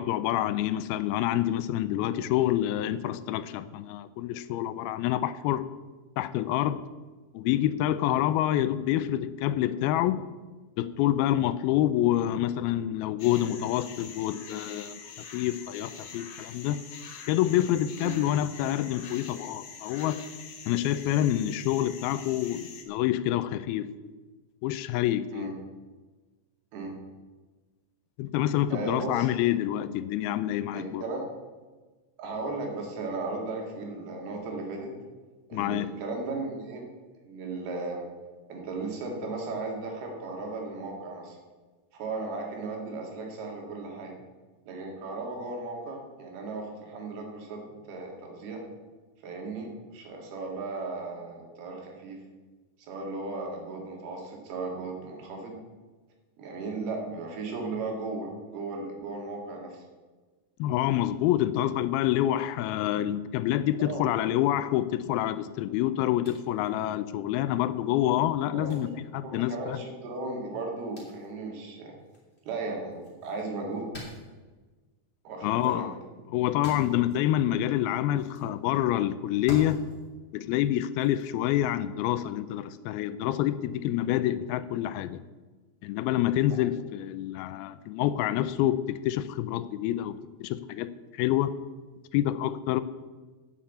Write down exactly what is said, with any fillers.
عباره عن ايه؟ مثلا لو انا عندي مثلا دلوقتي شغل انفراستراكشر، فانا كل الشغل عباره عن ان انا بحفر تحت الارض، وبيجي بتاع الكهرباء يا دوب بيفرد الكابل بتاعه بالطول بقى المطلوب، ومثلا لو جهد متوسط، جهد خفيف، تيار خفيف، الكلام ده يا دوب بيفرد الكابل وانا ابدا اردم فوقيه طبقات. فهو انا شايف فعلا ان الشغل بتاعكم ظريف كده وخفيف، مش هري كتير. مم. مم. انت مثلا في آه الدراسه عامل بص، ايه دلوقتي؟ الدنيا عامله ايه معاك برضه؟ الكلام هقول لك، بس انا ارد عليك في النقطه اللي فاتت. معاك. الكلام ده ان ايه، ان ال انت لسه انت مثلا عايز تدخل كهرباء للموقع مثلا، فانا معاك ان مد الاسلاك سهل وكل حاجه، لكن الكهرباء جوه الموقع، يعني انا واخد الحمد لله كورسات آه، توزيع، فاهمني؟ ش- سواء بقى تيار خفيف، سواء اللي هو جهد متوسط، سواء جهد منخفض. جميل. لا بيبقى في شغل بقى جوه جوه ال- جوه الموقع نفسه. اه مظبوط، انت قصدك بقى اللوح، آه، الكابلات دي بتدخل اه. على لوح وبتدخل على ديستريبيوتر وتدخل على الشغلانه برضو جوه. اه لا، لازم يبقى في حد ناس وكمان فاهم. شيت دراونج برضو، فاهمني؟ مش لا يعني عايز مجهود، واخد بالك؟ اه هو طبعا ده دايما مجال العمل خ- بره الكليه بتلاقيه بيختلف شويه عن الدراسه اللي انت درستها. هي الدراسه دي بتديك المبادئ بتاعت كل حاجه، انما لما تنزل في الع- في الموقع نفسه بتكتشف خبرات جديده وبتكتشف حاجات حلوه تفيدك اكتر.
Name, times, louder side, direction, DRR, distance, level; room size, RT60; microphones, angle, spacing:
voice 1, 0.0-5.7 6.2-6.8 7.3-10.3 10.8-15.0 15.3-16.8 17.3-20.2 20.7-23.9 24.6-25.5 28.2-31.0 35.5-36.0 60.6-69.8 75.4-75.9 76.3-79.8 80.3-85.2 85.8-91.5 92.1-92.8, left 12 dB, 85° left, 14 dB, 2.4 m, -27 dB
sound 1, 13.2-22.8, left 6 dB, 65° left, 1.6 m, -45 dB
voice 2, 28.7-29.3 30.7-31.3 32.2-34.9 35.5-36.8 37.2-38.0 38.5-41.4 41.9-44.2 44.7-48.6 49.2-52.2 52.8-55.6 56.4-59.8 63.8-64.2 68.5-68.9 69.2-71.9 72.5-73.9 75.3-75.9, right 3 dB, 85° right, 1 dB, 4.1 m, -36 dB
Charcoal Foley, 66.3-66.4 67.9-68.0 68.7-68.9 71.0-71.3 72.0-72.5 72.9-74.4 75.5-75.8 76.4-77.2 78.2-78.5 79.3-80.1 81.0-81.3 81.8-82.0, equal, 15° left, 3.4 m, -45 dB
9.4 x 7.3 x 8.3 m, 1.3 s
omnidirectional pair, 4.4 m